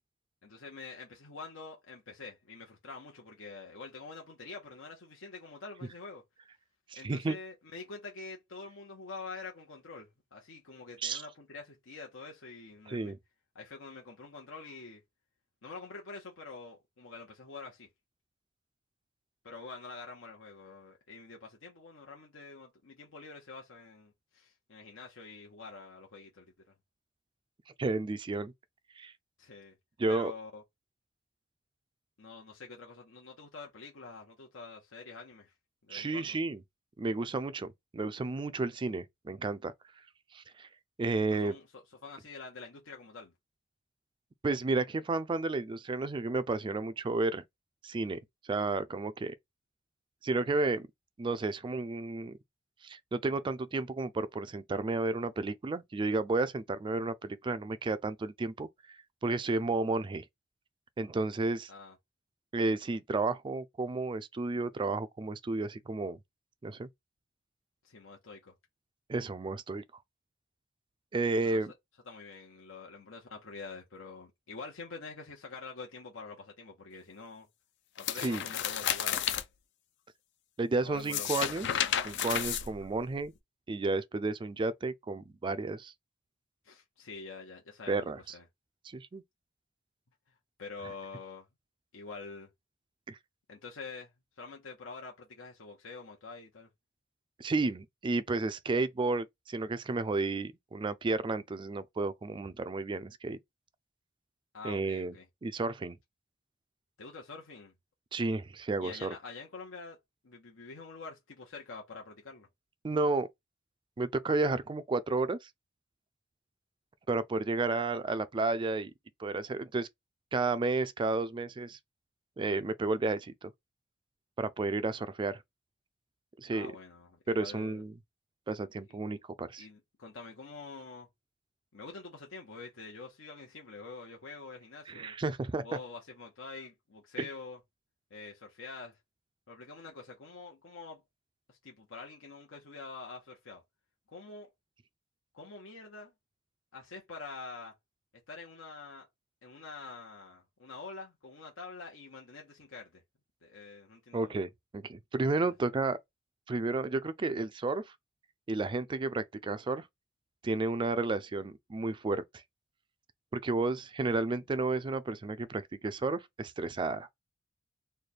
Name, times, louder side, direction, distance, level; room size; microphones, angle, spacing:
voice 1, 0.4-6.2 6.9-13.1 13.5-15.0 15.6-17.9 19.4-26.5 29.4-29.8 30.1-30.6 32.2-35.5 35.8-36.4 41.4-43.3 61.7-62.0 67.8-68.5 71.4-71.6 72.1-77.5 78.0-79.4 80.8-81.4 86.6-88.4 90.6-91.5 91.9-92.5 93.5-94.1 94.4-96.7 104.5-105.3 107.0-107.7 108.8-110.0 110.2-112.5 126.5-127.8 128.9-129.0 129.6-131.1 131.7-135.2 135.6-137.6 138.1-139.0 139.5-141.0 141.5-143.6 144.1-144.5 145.3-146.1 146.7-147.7 148.3-149.1 149.4-153.0 153.4-154.4, left 4 dB, 80° left, 0.8 m, -46 dB
voice 2, 6.9-7.4 11.0-11.2 12.9-13.2 27.8-28.5 29.0-29.1 30.0-30.3 35.9-36.6 37.0-39.7 40.3-40.7 41.0-41.6 44.4-47.4 47.8-48.2 48.4-49.3 50.2-50.9 51.2-52.4 52.8-60.2 61.0-61.7 62.5-66.2 66.6-66.9 69.1-69.8 71.1-71.7 78.2-78.4 80.6-81.7 82.0-83.3 83.7-85.9 87.9-88.2 88.9-89.2 93.1-93.2 97.4-103.4 104.6-105.1 105.4-106.0 108.1-109.1 112.8-113.3 114.0-115.5 117.1-118.9 119.2-119.9 120.3-121.8 122.4-123.5 124.4-125.4 126.4-126.7 127.3-128.0 128.5-129.7 134.9-135.6 137.2-137.3 154.1-156.0 156.5-157.8 158.5-159.9 160.4-162.4 163.3-167.1, right 3 dB, 25° right, 0.3 m, -32 dB
sound 1, 78.0-79.4 80.9-83.2, left 10 dB, 60° left, 0.4 m, -32 dB
3.2 x 2.2 x 4.1 m
head